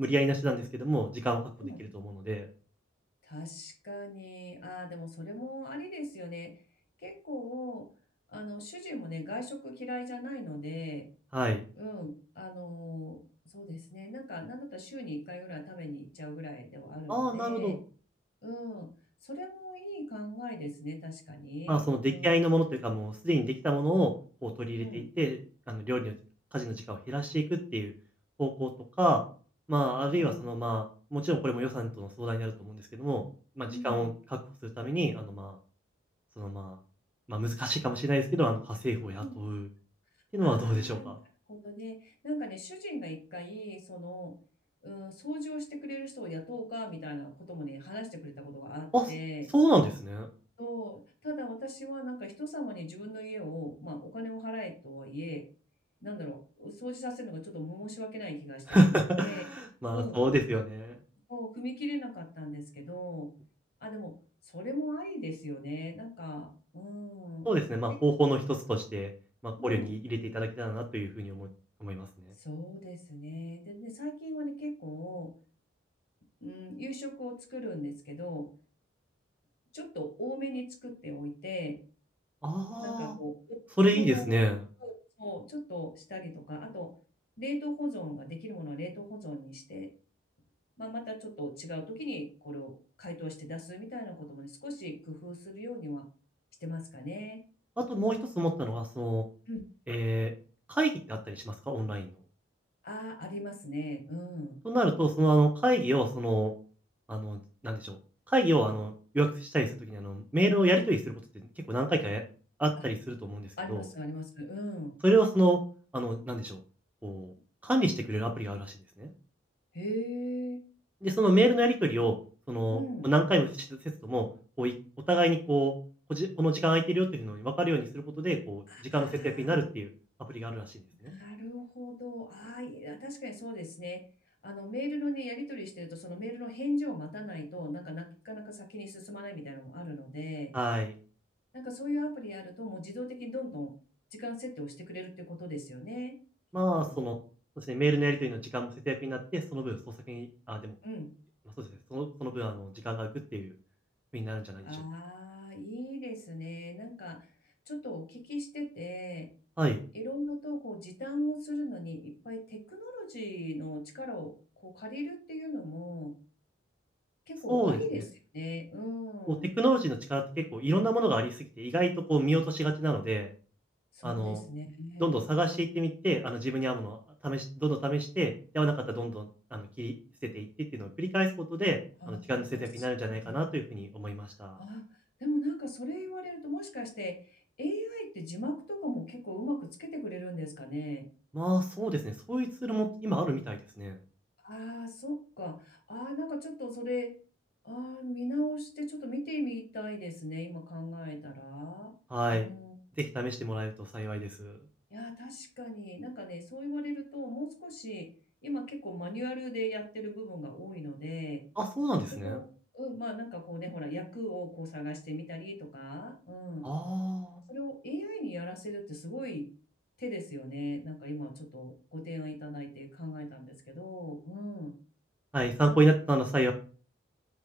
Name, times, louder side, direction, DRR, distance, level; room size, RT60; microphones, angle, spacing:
voice 1, 0.0-1.4 1.9-2.5 11.3-11.6 17.1-17.8 21.7-24.1 24.4-25.4 25.7-26.1 26.5-27.9 28.4-28.7 29.0-29.2 29.7-30.8 31.1-33.2 33.6-34.1 34.8-35.6 36.4-36.8 37.3-39.6 40.3-41.1 48.9-49.1 49.5-50.3 58.7-61.0 67.4-69.1 69.4-71.5 71.8-72.1 82.4-83.1 83.8-84.6 97.8-99.2 99.9-100.3 100.7-102.1 104.6-106.5 107.1-108.0 108.3-111.0 111.7-112.2 112.6-113.8 115.0-115.6 115.9-116.6 117.0-117.3 117.6-119.1 121.0-122.1 122.5-123.7 124.0-124.3 124.6-124.7 125.1-125.7 126.1-128.6 128.9-129.9 130.3-130.6 131.0-131.1 140.5-140.9 146.5-147.1 147.6-149.8 150.1-150.7 151.6-151.7 151.9-153.5 154.1-154.7 159.6-159.8 167.5-167.8 169.3-173.3 174.0-174.4 175.0-177.0 177.2-179.9 180.3-180.5 180.7-181.8 182.1-182.5 182.7-184.6 191.3-193.9 202.1-202.5 203.0-204.6 211.6-212.4 216.6-217.4 225.3-226.5, right 1 dB, 10° right, 3 dB, 0.4 m, -29 dB
voice 2, 3.2-6.5 7.0-7.9 8.3-11.0 11.8-12.1 12.3-13.2 13.5-17.7 18.4-18.9 19.2-22.6 24.8-25.1 30.1-30.4 33.7-34.1 39.2-39.4 40.4-41.1 41.5-44.3 44.8-49.5 50.6-55.4 56.0-59.4 59.9-60.2 61.3-63.3 63.8-64.1 64.5-67.5 67.9-68.0 68.3-68.4 69.6-69.9 72.4-75.3 76.4-78.5 79.7-81.8 82.8-83.5 83.9-84.4 84.8-84.9 85.2-86.9 87.4-89.9 90.8-96.0 96.6-97.4 99.5-99.6 102.8-104.6 113.6-115.0 119.7-120.6 122.7-123.1 128.7-129.5 131.0-134.0 134.4-140.5 141.5-143.7 144.1-146.2 146.7-146.9 150.8-151.1 154.6-157.3 157.7-159.3 159.9-166.1 167.3-168.0 168.3-169.5 173.9-175.2 182.0-182.8 183.2-183.4 184.6-184.8 185.2-191.1 194.4-197.1 197.6-201.9 202.3-202.8 204.9-208.1 208.4-211.4 212.2-212.4 212.7-216.7 217.5-219.5 220.0-224.7 225.7-225.8, left 1 dB, 50° left, 4 dB, 0.9 m, -39 dB
3.9 x 3.5 x 3.3 m, 0.38 s
head